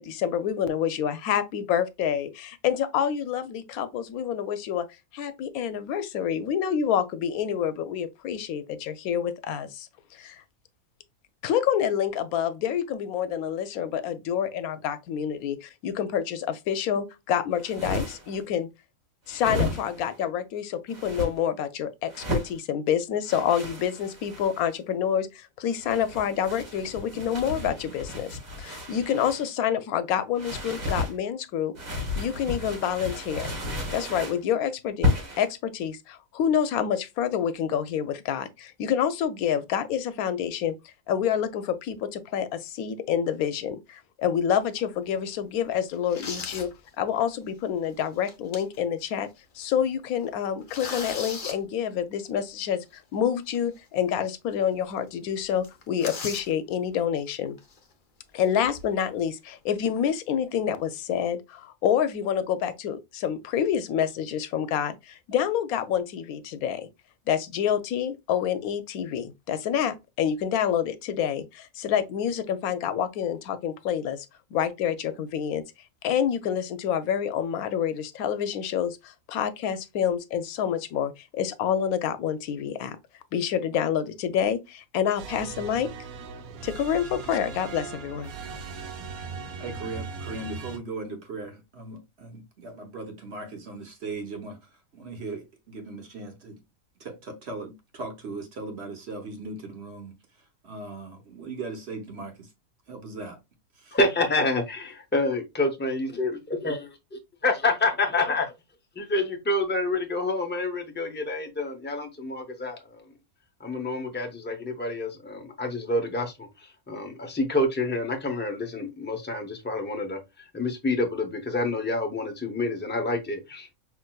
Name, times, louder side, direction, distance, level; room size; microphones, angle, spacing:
voice 1, 0.0-4.9 5.1-10.4 11.4-18.7 19.3-31.7 32.2-33.5 33.9-40.8 41.1-46.7 47.0-49.3 49.6-57.6 58.3-66.9 67.3-74.3 74.5-75.6 76.0-83.0 83.3-85.9 86.6-88.3, left 9 dB, 85° left, 1.1 m, -28 dB
sound 1, 17.5-18.4 19.3-20.2 20.9-21.3 22.1-22.5 23.3-24.7 25.7-29.5 30.4-31.1 31.7-34.4 35.0-35.5, left 2 dB, 30° right, 1.4 m, -32 dB
sound 2, 44.5-44.8 45.3-45.4 45.9-46.7 47.1-47.2 48.1-48.8 49.2-49.3 49.6-49.9 50.2-51.6 53.5-53.6 54.1-54.2 54.5-54.6 54.9-55.1 55.4-56.5 57.6-57.8 58.4-59.0, left 4 dB, 45° left, 0.8 m, -37 dB
superhero fanfare, 85.2-90.8, right 5 dB, 85° right, 1.1 m, -38 dB
voice 2, 89.6-96.6 97.0-102.5 102.9-103.4 103.7-104.0, right 3 dB, 55° right, 1.0 m, -38 dB
voice 3, 103.9-108.5 109.0-113.0 113.6-123.7, left 2 dB, 15° left, 0.4 m, -28 dB
5.8 x 2.7 x 2.2 m
omnidirectional pair, 1.5 m